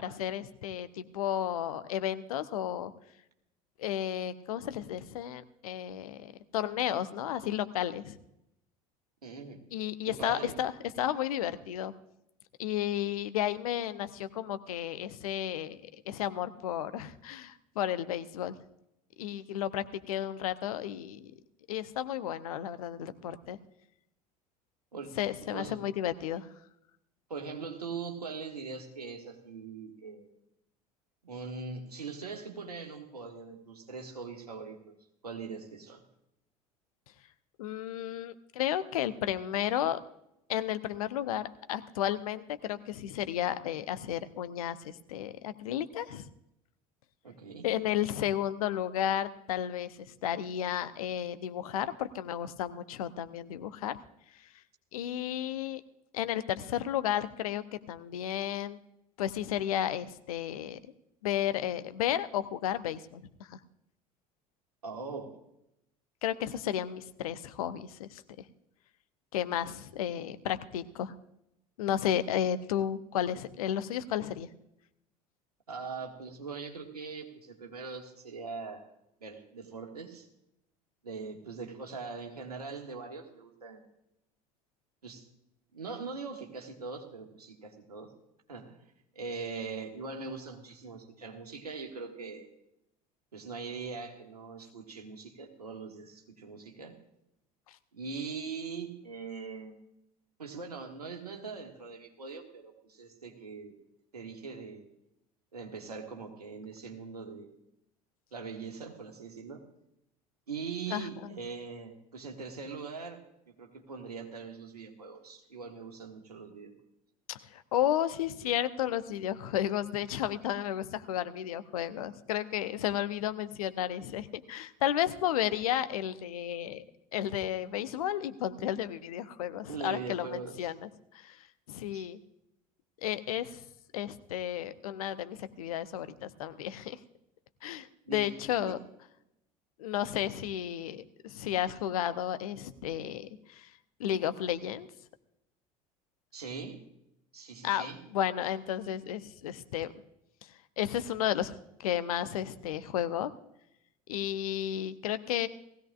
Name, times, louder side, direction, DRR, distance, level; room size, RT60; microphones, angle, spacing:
voice 1, 0.0-2.9 3.8-8.2 9.7-11.9 12.6-18.5 19.2-21.3 21.7-23.6 25.2-26.5 37.6-40.0 40.5-46.3 47.6-53.9 54.9-55.8 56.1-58.8 59.2-60.8 61.2-63.2 63.5-63.6 66.2-68.2 69.3-71.1 71.8-74.5 110.9-111.0 117.3-126.8 127.1-130.9 131.1-132.2 133.0-133.6 133.9-137.0 137.6-138.8 139.8-143.7 144.0-144.9 147.6-147.9 148.1-149.9 150.8-151.5 151.8-153.3 154.1-155.5, left 11 dB, 70° left, 12 dB, 0.8 m, -33 dB
voice 2, 9.2-9.6 10.1-10.6 24.9-25.2 25.5-25.8 27.3-30.3 31.2-35.0 35.2-36.0 47.2-47.7 64.8-65.3 75.7-78.9 79.2-80.3 81.0-83.8 85.0-85.2 85.7-88.1 88.5-88.8 89.1-92.5 93.3-97.0 97.9-99.8 100.4-103.8 104.1-104.9 105.5-107.5 108.3-109.6 110.5-113.2 113.5-116.7 129.7-130.6 131.9-132.1 138.1-138.3 138.6-138.8 146.3-146.8 147.3-148.0, right 4 dB, 80° right, 3 dB, 1.8 m, -41 dB
19.0 x 16.0 x 2.4 m, 0.82 s
figure-of-eight pair, 70°, 19 cm